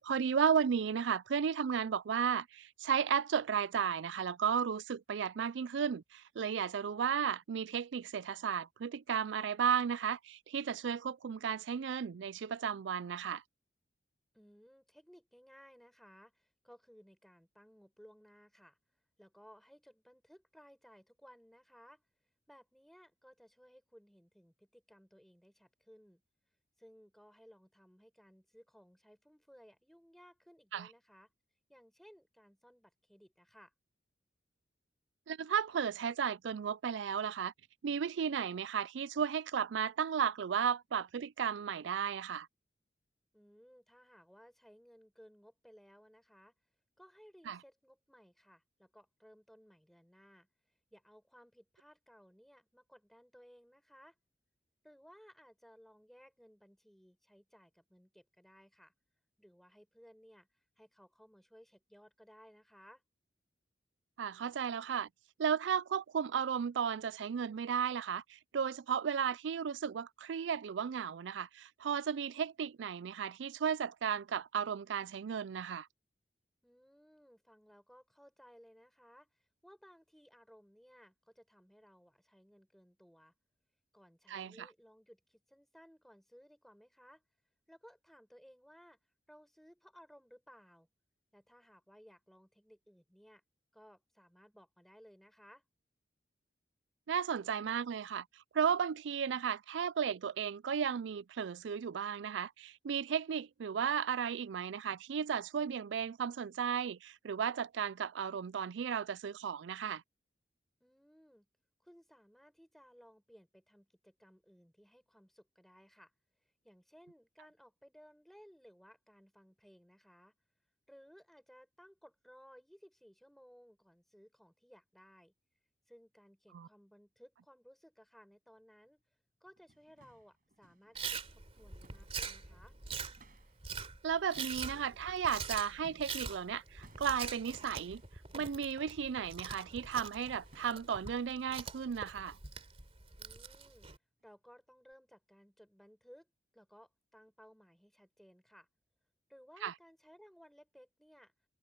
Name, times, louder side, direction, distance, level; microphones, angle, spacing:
voice 1, 0.0-13.4 30.7-30.9 35.3-37.5 37.8-42.5 47.5-47.6 64.2-65.1 65.4-75.9 84.3-84.7 97.1-98.3 98.5-110.0 126.5-126.7 134.0-138.0 138.3-142.4 149.6-149.7, right 7 dB, 80° right, 0.4 m, -34 dB
voice 2, 14.3-18.8 19.2-22.0 22.5-26.2 26.8-31.3 31.7-33.7 43.3-46.5 47.0-50.5 50.9-54.1 54.8-58.9 59.4-60.5 60.8-63.0 76.6-79.3 79.6-83.3 83.9-87.2 87.7-89.0 89.3-90.9 91.3-93.4 93.7-95.6 110.8-111.5 111.8-116.1 116.6-120.3 120.9-125.3 125.9-129.0 129.4-132.7 143.2-143.9 144.2-146.3 146.5-148.7 149.3-151.3, equal, ahead, 7.4 m, -61 dB
sound 1, 128.8-128.9 129.5-133.7 133.9-138.8 139.9-140.2 140.5-141.1 141.5-141.8 142.2-142.4 142.8-143.0 143.5-143.7 144.2-144.3 144.9-145.0, right 1 dB, 50° right, 5.8 m, -65 dB
Chewing mastication, 130.9-144.0, right 6 dB, 35° right, 3.5 m, -44 dB
head